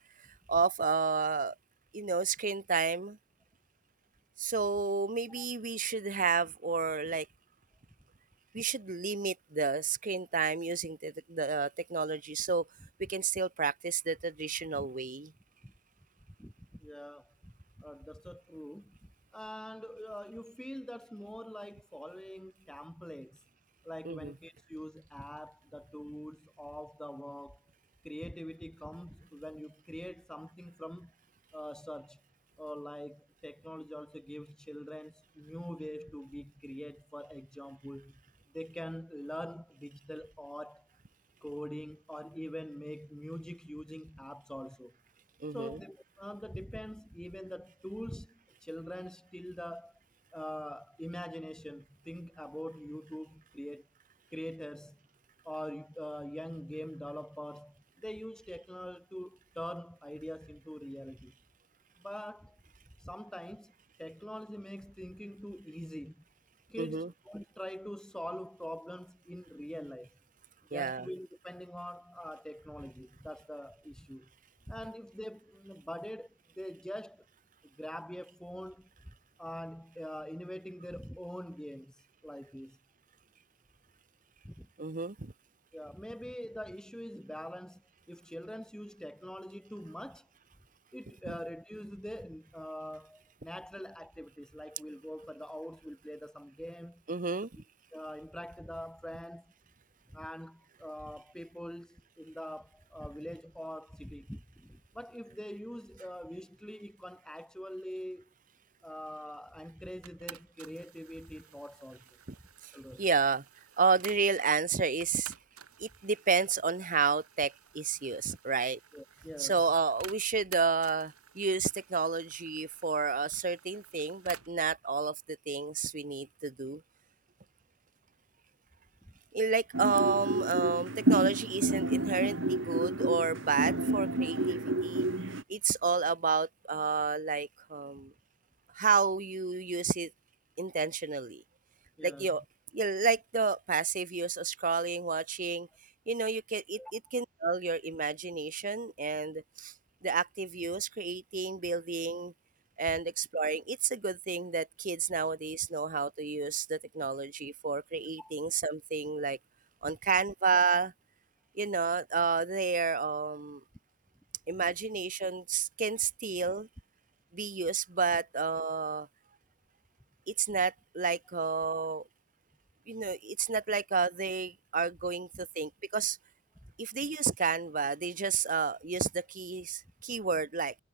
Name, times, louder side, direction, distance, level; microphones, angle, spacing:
voice 1, 0.5-1.5 1.9-3.2 4.4-7.3 8.5-12.6 13.0-15.3 24.0-24.3 45.4-45.8 66.8-67.1 70.7-71.1 84.8-85.3 97.1-97.5 112.6-112.7 113.0-113.4 113.8-115.3 115.8-118.8 119.4-126.8 129.3-135.0 135.5-138.1 138.7-140.1 140.6-141.4 142.0-142.4 142.7-145.7 146.1-146.8 147.1-149.7 150.0-152.3 152.8-159.4 159.8-160.9 161.5-163.6 164.5-166.7 167.3-169.1 170.3-172.0 172.9-176.2 176.8-180.7, right 5 dB, 35° right, 1.0 m, -31 dB
voice 2, 16.4-23.4 23.8-27.6 28.0-31.1 31.5-32.2 32.6-38.2 38.5-40.9 41.4-44.9 45.5-50.0 50.3-53.9 54.3-55.0 55.4-61.3 62.0-62.6 63.0-63.7 64.0-66.2 66.7-70.1 70.7-74.3 74.7-77.3 77.6-79.1 79.4-82.8 84.4-84.7 85.7-90.3 90.9-97.0 97.9-99.5 100.1-108.3 108.8-112.1 112.7-113.0 118.9-119.5 129.0-129.1 137.9-138.0 142.0-142.3 146.8-146.9 158.2-158.3 159.8-159.9, equal, 5° left, 1.5 m, -44 dB
sound 1, 110.0-114.5 115.0-124.8, right 9 dB, 80° right, 7.1 m, -52 dB
sound 2, 129.7-135.4, right 2 dB, 55° right, 1.6 m, -30 dB
head